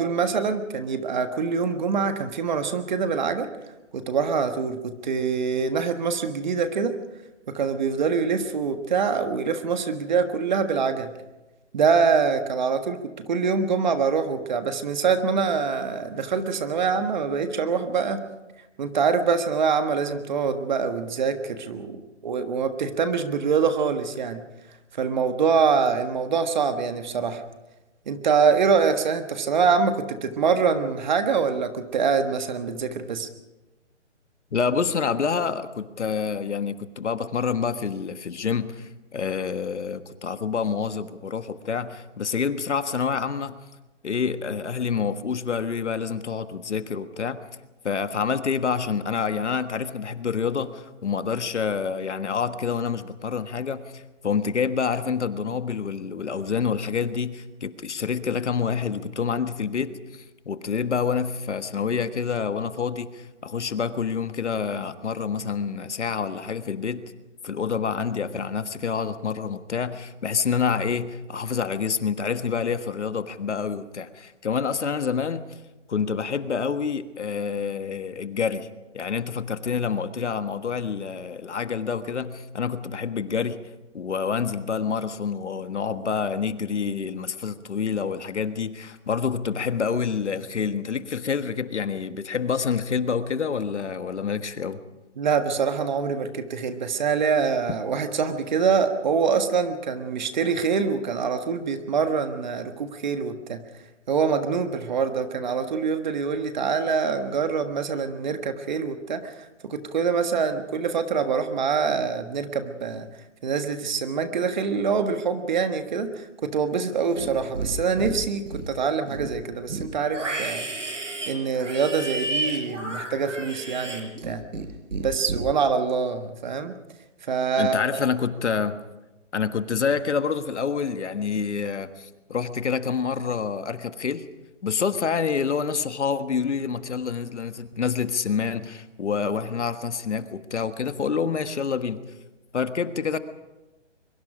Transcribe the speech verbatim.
مثلا كان يبقى كل يوم جمعة كان في ماراثون كده بالعجل، كنت بروح على طول. كنت ناحية مصر الجديدة كده، فكانوا بيفضلوا يلفوا وبتاع ويلفوا مصر الجديدة كلها بالعجل. ده كان على طول، كنت كل يوم جمعة بروح وبتاع. بس من ساعة ما انا دخلت ثانوية عامة ما بقيتش اروح بقى. وانت عارف بقى ثانوية عامة لازم تقعد بقى وتذاكر و... و... وما بتهتمش بالرياضة خالص يعني. فالموضوع الموضوع صعب يعني بصراحة. انت ايه رأيك صحيح؟ انت في ثانوية عامة كنت بتتمرن حاجة ولا كنت قاعد مثلا بتذاكر بس؟ لا بص، انا قبلها كنت آه، يعني كنت بقى بتمرن بقى في ال- في الجيم. آه، كنت على طول بقى مواظب وبروح وبتاع. بس جيت بصراحه في ثانويه عامه، ايه آه، اهلي ما وافقوش بقى، قالوا لي بقى لازم تقعد وتذاكر وبتاع. ف- فعملت ايه بقى عشان انا يعني انا انت عارفني بحب الرياضه، وما اقدرش آه، يعني اقعد كده وانا مش بتمرن حاجه. فقمت جايب بقى، عارف انت الدنابل وال- والاوزان والحاجات دي. جبت اشتريت كده كام واحد وجبتهم عندي في البيت. وابتديت بقى وانا في ثانويه كده وانا فاضي، اخش بقى كل يوم كده اتمرن مثلا ساعه ولا حاجه في البيت في الاوضه بقى عندي، اقفل على نفسي كده واقعد اتمرن وبتاع. بحس ان انا ايه احافظ على جسمي. انت عارفني بقى ليا في الرياضه وبحبها قوي وبتاع. كمان اصلا انا زمان كنت بحب قوي آه، الجري. يعني انت فكرتني لما قلت لي على موضوع ال- العجل ده وكده. انا كنت بحب الجري و- وانزل بقى الماراثون ونقعد بقى نجري المسافات الطويله والحاجات دي. برضو كنت بحب قوي ال- الخيل. انت ليك في الخيل؟ ركب يعني بتحب اصلا الخيل بقى وكده ولا ولا مالكش فيه قوي؟ لا بصراحة أنا عمري ما ركبت خيل. بس أنا ليا واحد صاحبي كده، هو أصلا كان مشتري خيل وكان على طول بيتمرن ركوب خيل وبتاع. هو مجنون بالحوار ده، وكان على طول يفضل يقول لي تعالى نجرب مثلا نركب خيل وبتاع. فكنت كل مثلا كل فترة بروح معاه بنركب في نزلة السمان كده خيل، اللي هو بالحب يعني كده. كنت بتبسط قوي بصراحة. بس أنا نفسي كنت أتعلم حاجة زي كده. بس أنت عارف إن رياضة زي دي محتاجة فلوس يعني وبتاع. بس وانا على الله فاهم. ف انت عارف انا كنت انا كنت زيك كده برضو في الاول يعني. آه، رحت كده كام مره اركب خيل بالصدفه، يعني اللي هو ناس صحابي يقولوا لي ما يلا ننزل نزله السمان و- واحنا نعرف ناس هناك وبتاع وكده، فاقول لهم ماشي يلا بينا. فركبت كده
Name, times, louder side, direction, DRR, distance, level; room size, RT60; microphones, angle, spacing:
voice 1, 0.0-3.5 3.9-6.9 7.5-11.1 11.7-13.0 13.3-18.2 18.8-24.4 25.0-27.4 28.1-33.3 95.2-103.6 104.1-109.3 109.6-113.1 113.4-120.7 121.3-124.4 125.0-126.7 127.3-128.0, right 5 dB, 40° right, 8 dB, 1.5 m, -24 dB
voice 2, 34.5-43.6 44.0-47.4 47.8-67.1 67.4-75.5 75.9-78.7 78.9-83.6 83.9-94.8 127.6-128.8 129.3-134.3 134.6-142.0 142.5-143.2, left 6 dB, 65° left, 10 dB, 1.5 m, -27 dB
Livestock farm animals working animals, 117.1-117.7 118.0-118.7 119.1-124.7 124.9-125.4, right 3 dB, 85° right, 5.0 m, -31 dB
24.0 x 23.0 x 5.0 m, 1.1 s
hypercardioid pair, 160°, 37 cm